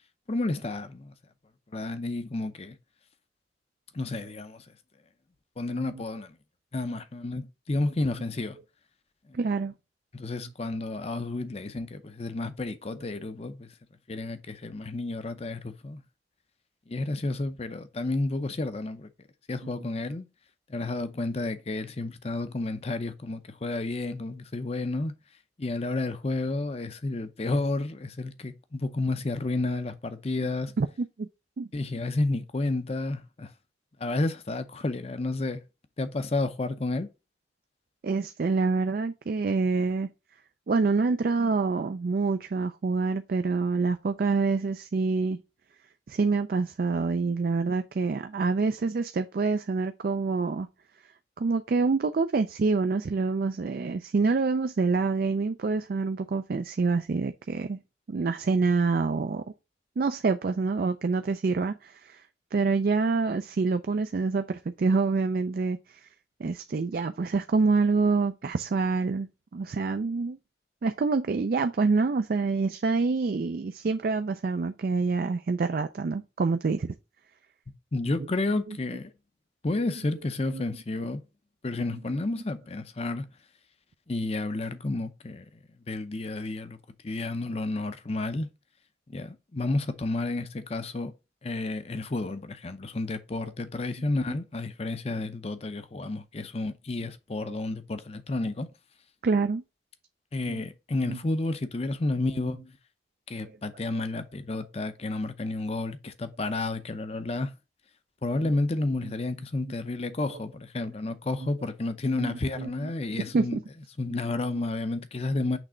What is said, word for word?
por molestar, ¿no? O sea, por, por ahí como que, no sé, digamos, este, poner un apodo a un amigo. Nada más, ¿no? No- digamos que inofensivo. Eh, Claro. entonces, cuando a Oswald le dicen que pues, es el más pericote del grupo, pues se refieren a que es el más niño rata del grupo. Y es gracioso, pero también un poco cierto, ¿no? Porque si has jugado con él, te habrás dado cuenta de que él siempre está dando comentarios como que juega bien, como que soy bueno, y a la hora del juego es el peor, es el que un poco más se arruina las partidas, y a veces ni cuenta, a veces hasta da cólera, no sé, ¿te ha pasado jugar con él? Este, la verdad que, bueno, no he entrado mucho a jugar, pero las pocas veces sí, sí me ha pasado y la verdad que a veces este puede sonar como, como que un poco ofensivo, ¿no? Si lo vemos, de- si no lo vemos del lado gaming, puede sonar un poco ofensivo así de que no hace nada o no sé, pues, ¿no? O que no te sirva, pero ya si lo pones en esa perspectiva, obviamente este, ya, pues es como algo casual, o sea, mm, es como que ya, pues, ¿no? O sea, y está ahí y siempre va a pasar, ¿no? Que haya gente rata, ¿no? Como tú dices. Yo creo que puede ser que sea ofensivo, pero si nos ponemos a pensar y hablar como que del día a día, lo cotidiano, lo normal, ya, vamos a tomar en este caso eh, el fútbol, por ejemplo. Es un deporte tradicional, a diferencia del Dota que jugamos, que es un eSport o un deporte electrónico. Claro. Eh, en el fútbol, si tuvieras un amigo que patea mal la pelota, que no marca ni un gol, que está parado y que bla, bla, bla, probablemente lo molestarían que es un terrible cojo, por ejemplo, ¿no? Cojo porque no tiene una pierna y es un, es una broma, obviamente, quizás de mal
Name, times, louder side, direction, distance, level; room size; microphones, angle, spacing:
voice 1, 0.3-1.1 1.7-2.8 3.9-4.6 5.6-6.4 6.7-8.6 9.3-9.4 10.1-13.7 14.1-16.0 16.9-19.1 19.5-20.3 20.7-25.1 25.6-30.7 31.7-33.5 34.0-35.6 36.0-37.1 77.9-79.1 79.6-81.2 81.6-83.3 84.1-85.5 85.9-86.8 87.0-88.5 89.1-91.1 91.4-98.7 100.3-102.8 103.3-107.5 108.2-113.6 114.0-115.6, left 2 dB, 35° left, 0.6 m, -31 dB
voice 2, 9.3-9.7 30.8-30.9 31.2-31.3 31.6-31.7 38.0-40.1 40.7-45.4 46.1-50.7 51.4-57.8 58.1-59.4 60.0-62.2 62.5-65.8 66.4-70.4 70.8-76.9 78.7-78.8 80.5-80.6 97.5-97.6 99.2-99.6 100.5-100.6 101.1-101.2 110.3-110.4 112.2-112.9 113.3-113.6, right 4 dB, 50° right, 0.4 m, -26 dB
6.1 x 3.2 x 4.9 m
head